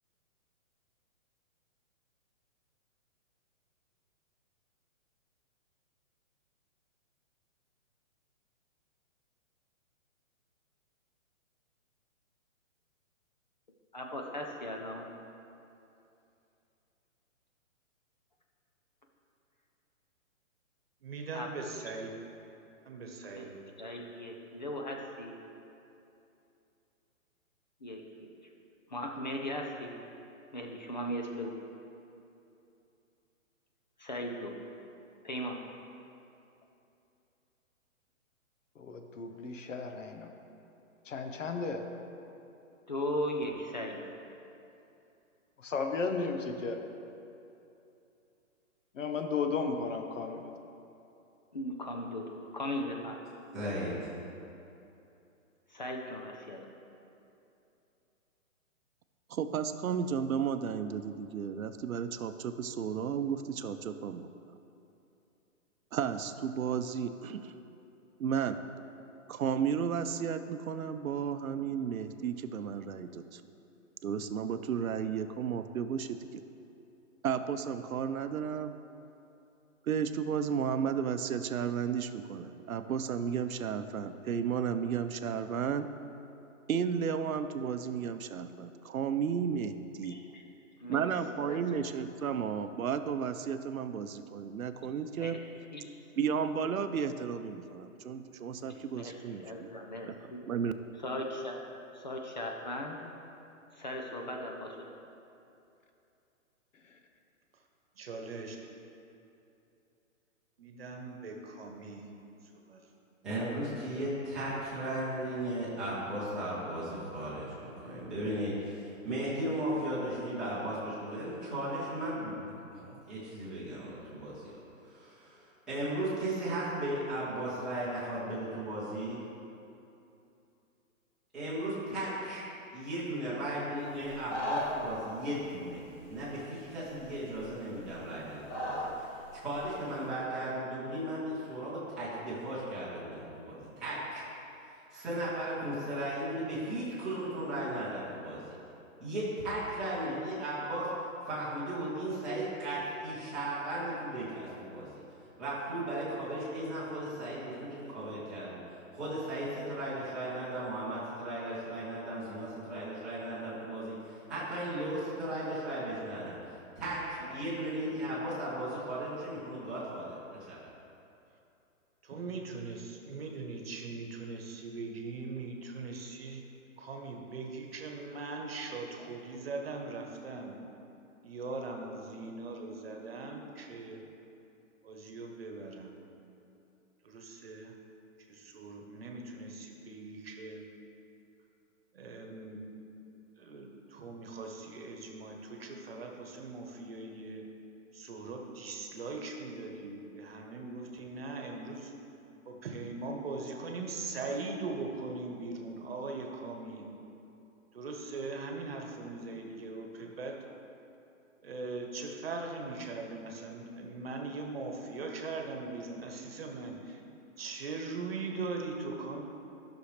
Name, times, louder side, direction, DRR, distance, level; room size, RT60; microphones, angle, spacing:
voice 1, 13.9-15.1 21.3-21.5 23.2-23.5 23.8-25.4 27.8-28.3 28.9-30.0 30.5-31.5 34.0-34.6 35.2-35.6 42.9-44.0 51.5-53.2 55.7-56.7 90.0-90.4 90.8-91.1 91.5-91.6 95.2-95.5 95.7-95.9 98.5-100.5 101.0-101.6 101.9-103.0 103.8-104.8 167.2-167.5 167.8-168.0, equal, 35° left, 1 dB, 0.5 m, -38 dB
voice 2, 21.0-22.1 22.8-23.6 108.0-108.6 110.6-112.0 112.5-112.8 172.0-176.4 176.8-180.6 181.2-184.0 184.8-186.0 187.0-187.7 188.3-190.6 191.9-192.6 193.4-197.4 197.9-201.9 202.5-206.8 207.7-210.4 211.4-217.0 217.4-219.2, right 3 dB, 45° right, 2 dB, 1.1 m, -40 dB
voice 3, 38.8-40.3 41.1-41.8 45.6-46.8 48.9-50.4, left 4 dB, 65° left, 5 dB, 1.0 m, -34 dB
voice 4, 53.5-54.1 113.2-129.2 131.3-132.5 132.7-144.2 144.9-148.4 149.0-150.9 151.3-154.9 155.4-158.6 158.9-166.4 166.8-170.2 170.5-170.6, right 1 dB, ahead, -14 dB, 0.7 m, -36 dB
voice 5, 59.3-64.3 65.9-67.5 68.2-68.6 69.3-73.4 74.0-76.4 77.2-78.7 79.9-85.9 86.7-90.2 90.9-95.4 96.2-99.7 100.0-100.1 100.5-100.7, right 7 dB, 85° right, 10 dB, 0.7 m, -33 dB
sound 1, 134.0-135.0 136.1-136.2 136.9-137.0 137.3-138.0 138.4-138.9 139.2-139.7, left 1 dB, 20° left, 1.1 m, -35 dB
13.0 x 6.3 x 3.3 m, 2.8 s
hypercardioid pair, 170°, 40 cm